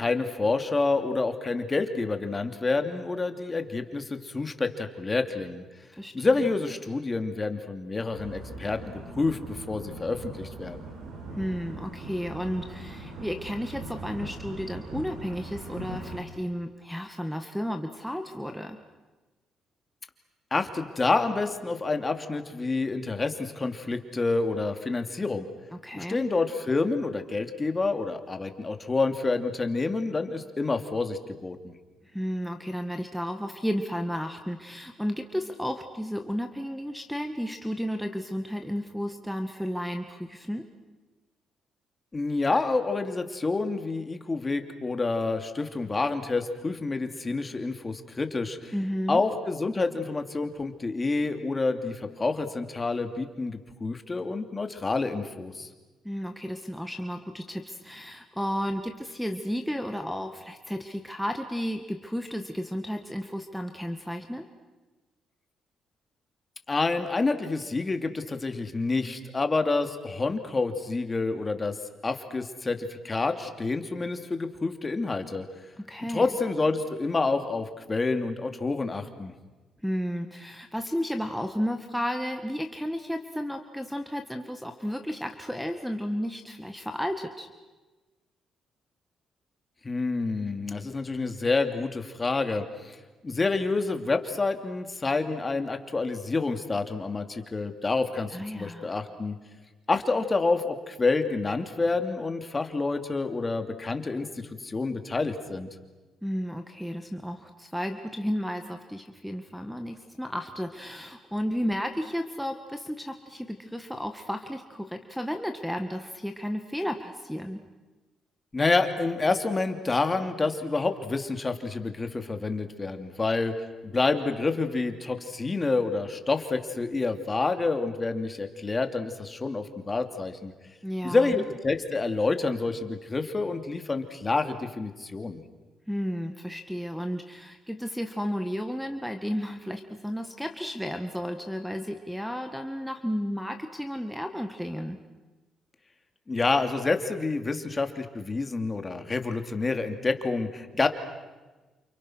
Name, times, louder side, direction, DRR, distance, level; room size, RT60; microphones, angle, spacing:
voice 1, 0.0-5.6 6.1-10.9 20.5-25.5 25.9-31.7 42.1-48.7 49.1-55.7 66.7-71.7 72.0-75.4 76.1-79.3 89.8-93.0 93.2-99.4 99.9-104.3 104.6-105.7 118.5-123.5 123.8-130.5 131.0-135.4 146.3-150.9, left 3 dB, 25° left, 7 dB, 2.8 m, -28 dB
sound 1, 8.1-16.2, right 2 dB, 65° right, 6.3 m, -41 dB
voice 2, 11.3-18.8 25.7-26.2 32.1-40.7 48.7-49.2 56.1-64.5 75.8-76.3 79.8-87.5 98.3-99.0 106.2-117.6 130.8-131.4 135.9-145.0, equal, ahead, 4 dB, 1.7 m, -33 dB
30.0 x 28.0 x 6.3 m, 1.2 s
cardioid pair, 90°, 0 cm